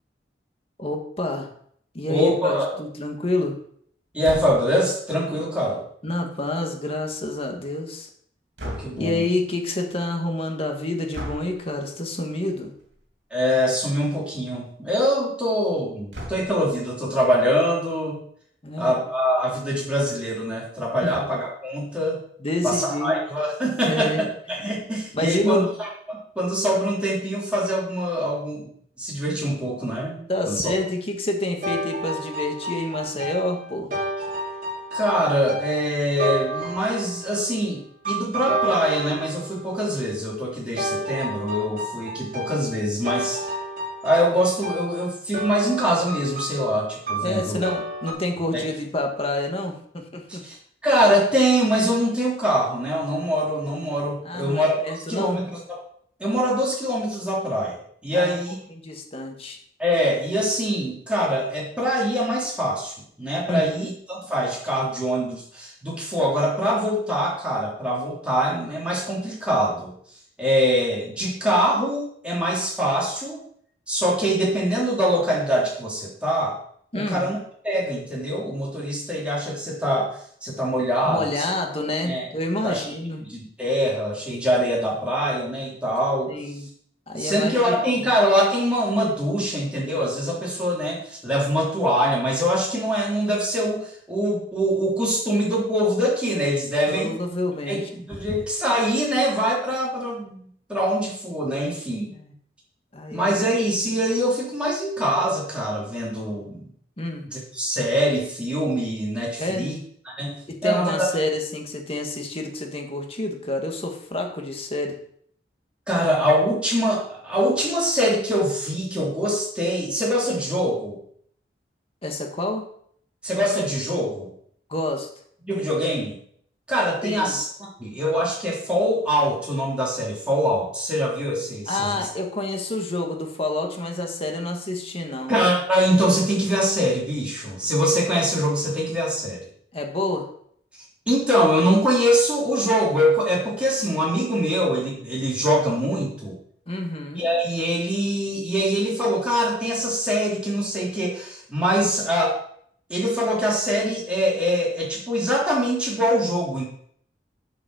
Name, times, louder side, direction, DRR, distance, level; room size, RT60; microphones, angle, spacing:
voice 1, 0.8-1.5 1.9-3.6 6.0-8.1 8.9-12.7 18.6-19.0 21.0-21.2 22.4-23.1 23.8-24.2 25.1-25.7 30.3-33.9 47.2-50.4 54.2-55.4 58.1-58.4 58.7-59.6 63.5-63.9 76.9-77.3 81.0-83.2 86.3-86.7 87.1-88.1 97.0-97.9 102.1-102.3 102.9-103.3 107.0-107.3 109.4-109.6 110.5-115.0 122.0-122.6 124.7-125.1 127.0-127.4 131.7-135.3 139.7-140.3 146.7-147.2, left 2 dB, 35° left, 3 dB, 1.6 m, -28 dB
voice 2, 2.1-2.8 4.1-5.8 8.6-9.2 13.3-18.2 18.8-22.2 22.6-28.7 29.0-30.7 34.9-43.4 44.0-47.6 48.5-48.6 50.3-50.6 50.8-54.8 55.1-55.5 56.2-58.5 59.8-69.9 70.4-73.4 73.9-76.6 76.9-77.4 77.6-81.4 82.0-82.3 82.6-82.8 83.2-86.3 87.1-97.1 97.7-100.4 100.7-102.1 103.1-106.7 107.3-109.8 110.0-110.4 110.6-111.1 115.9-121.0 123.2-124.3 125.5-126.2 126.7-127.5 127.8-132.1 135.3-139.5 141.1-146.3 147.1-152.4 152.9-156.6, equal, 5° right, -5 dB, 3.3 m, -23 dB
sound 1, 4.2-4.8 8.6-9.2 11.1-11.6 12.8-13.0 13.4-13.5 13.8-13.9 16.1-16.7, equal, 85° right, 2.6 m, -36 dB
sound 2, 31.6-37.4 38.0-39.7 40.8-48.1, right 1 dB, 50° right, 3.6 m, -30 dB
8.0 x 5.6 x 6.3 m, 0.63 s
head